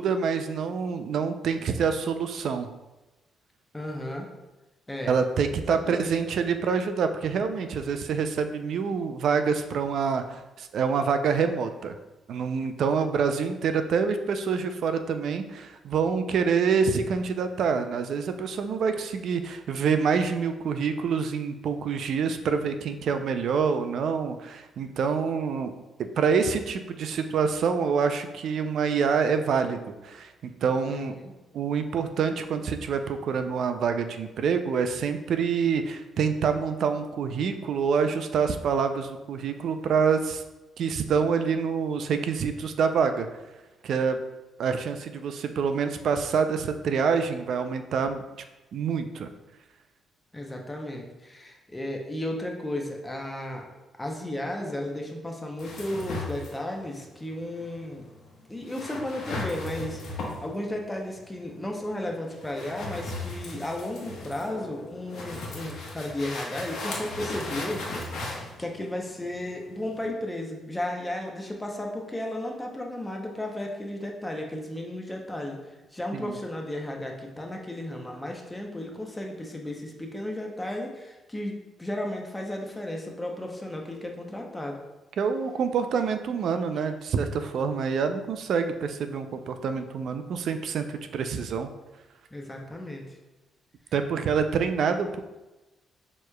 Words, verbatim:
mas não, não tem que ser a solução. Aham. É. Ela tem que estar presente ali para ajudar, porque realmente, às vezes você recebe mil vagas para uma, é uma vaga remota. Não- Então, o Brasil inteiro, até as pessoas de fora também, vão querer se candidatar. Às vezes a pessoa não vai conseguir ver mais de mil currículos em poucos dias para ver quem que é o melhor ou não. Então, para esse tipo de situação, eu acho que uma I A é válido. Então, o importante quando você estiver procurando uma vaga de emprego é sempre tentar montar um currículo ou ajustar as palavras do currículo para as que estão ali nos requisitos da vaga, que é a chance de você pelo menos passar dessa triagem vai aumentar tipo, muito. Exatamente. É, e outra coisa, a, as I As, elas deixam passar muitos detalhes que um. E, e o ser humano também, mas alguns detalhes que não são relevantes para a I A, mas que a longo prazo, um, um cara de R H, ele consegue perceber que aquilo vai ser bom para a empresa. Já a I A ela deixa passar porque ela não está programada para ver aqueles detalhes, aqueles mínimos detalhes. Já um Sim. profissional de R H que está naquele ramo há mais tempo, ele consegue perceber esses pequenos detalhes que geralmente faz a diferença para o profissional que ele quer contratar. Que é o comportamento humano, né? De certa forma, a I A não consegue perceber um comportamento humano com cem por cento de precisão. Exatamente. Até porque ela é treinada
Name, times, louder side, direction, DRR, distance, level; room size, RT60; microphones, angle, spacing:
voice 1, 0.0-2.7 5.1-11.9 12.3-25.7 26.0-31.1 31.5-40.4 40.8-43.3 43.8-44.2 44.6-48.2 48.7-49.3 76.1-76.4 85.2-91.7 93.9-95.2, right 6 dB, 65° right, 8 dB, 0.3 m, -26 dB
voice 2, 3.7-4.3 4.9-5.1 5.7-6.1 30.9-31.3 50.3-53.6 54.0-58.1 58.5-67.8 68.6-75.6 75.9-84.8 86.5-86.6 92.3-93.2, left 1 dB, 15° left, 1 dB, 0.6 m, -34 dB
sound 1, 55.6-70.1, left 2 dB, 70° left, 1.0 m, -37 dB
6.4 x 3.0 x 2.2 m, 1.1 s
cardioid pair, 90°, 0 cm